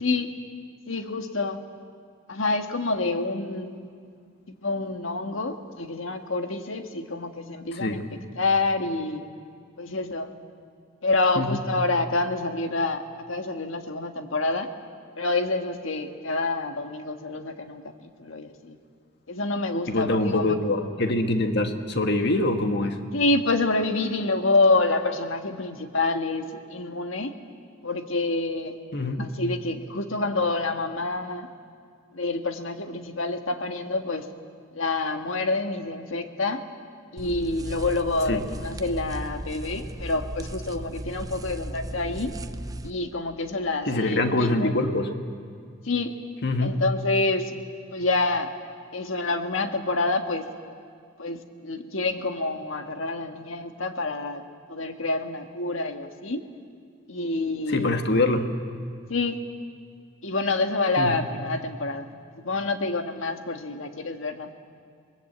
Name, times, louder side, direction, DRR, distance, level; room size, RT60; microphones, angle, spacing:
voice 1, 0.9-1.6 2.3-3.8 4.5-8.1 8.4-9.2 9.8-10.3 11.0-13.0 13.3-14.7 15.2-18.7 19.3-20.6 23.1-27.3 27.8-28.7 29.2-31.5 32.1-34.3 34.7-36.6 37.1-42.4 42.8-44.9 45.8-46.1 46.6-47.5 47.9-48.5 48.9-50.5 51.2-54.4 54.7-56.5 57.1-58.0 59.1-59.3 60.2-62.1 62.4-64.5, left 3 dB, 85° left, 6 dB, 1.6 m, -27 dB
voice 2, 19.9-23.0 28.9-29.3 38.3-38.4 43.9-45.1 46.4-46.8 57.7-58.5 61.0-61.3, left 2 dB, 55° left, 5 dB, 1.7 m, -24 dB
sound 1, 37.2-42.9, right 1 dB, 20° right, 0.5 m, -36 dB
27.5 x 20.5 x 8.0 m, 2.2 s
head